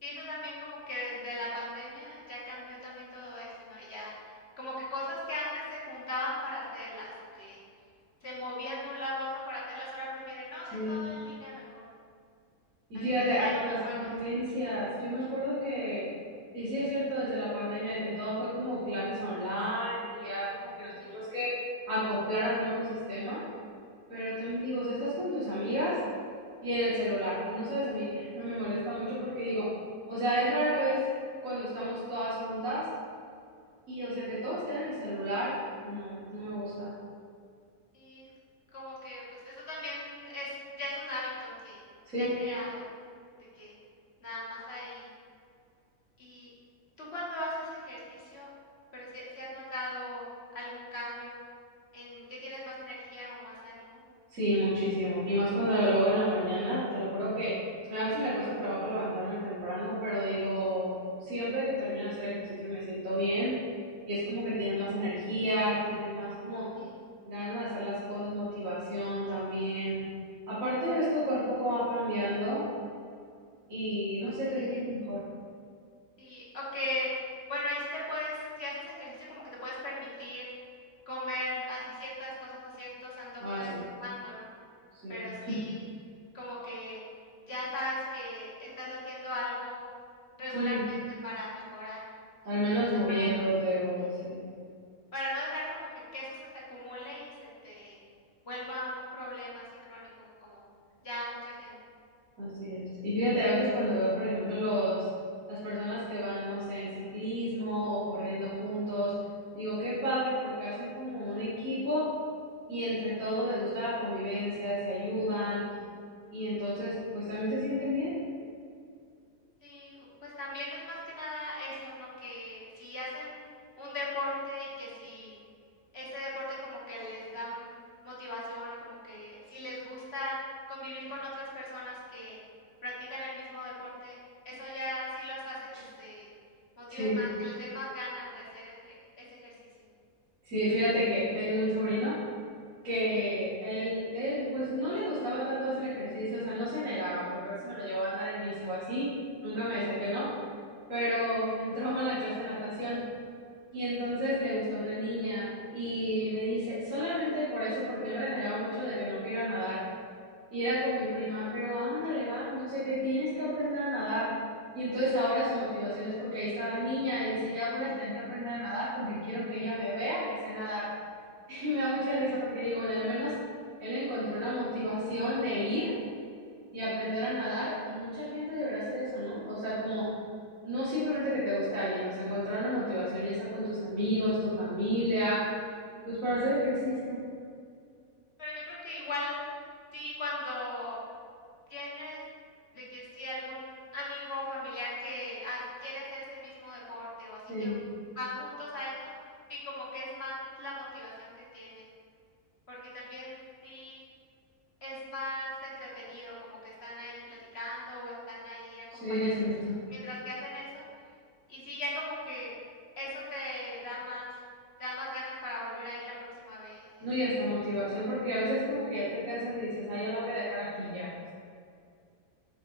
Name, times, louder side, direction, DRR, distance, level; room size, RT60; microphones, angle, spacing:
voice 1, 0.0-4.1 4.6-7.6 8.2-11.9 12.9-14.2 20.9-21.2 37.9-38.3 38.7-41.8 42.2-42.9 43.4-43.7 44.2-45.1 46.2-46.5 47.0-48.5 48.9-50.2 50.5-51.4 51.9-54.0 66.7-67.0 74.5-74.8 76.2-80.5 81.1-84.5 85.1-85.9 86.3-87.0 87.4-89.9 90.4-92.0 93.2-93.6 95.1-97.3 97.6-98.0 98.4-100.6 101.0-101.8 115.7-115.9 119.6-123.4 123.8-125.4 125.9-127.8 128.0-130.4 130.7-132.4 132.8-134.2 134.4-136.3 136.8-139.5 149.8-150.0 161.3-161.5 188.4-189.4 189.9-191.0 191.7-192.2 192.7-197.7 198.1-199.1 199.5-201.9 202.7-204.0 204.8-209.4 209.9-210.9 211.5-212.5 213.0-214.3 214.8-216.9, left 1 dB, 45° left, -6 dB, 1.6 m, -39 dB
voice 2, 12.9-16.0 16.5-21.5 21.9-23.4 24.1-26.0 26.6-29.7 30.1-31.0 31.4-32.8 33.9-35.5 35.8-36.9 42.1-42.3 54.3-57.5 57.9-63.5 64.1-66.7 67.3-70.0 70.5-72.6 73.7-75.2 83.4-83.8 84.9-85.5 90.5-90.8 92.5-94.4 102.4-105.1 105.5-109.1 109.6-112.1 112.7-115.7 116.3-118.2 136.9-137.2 140.4-142.2 142.8-149.1 149.4-150.3 150.9-153.0 153.7-159.8 160.5-164.3 164.7-170.9 171.5-173.3 173.8-175.9 176.7-180.0 180.6-185.4 186.1-187.2 197.5-197.8 208.9-209.8 217.0-221.1, equal, 65° right, -12 dB, 2.0 m, -31 dB
7.4 x 5.3 x 2.5 m, 2.3 s
omnidirectional pair, 1.5 m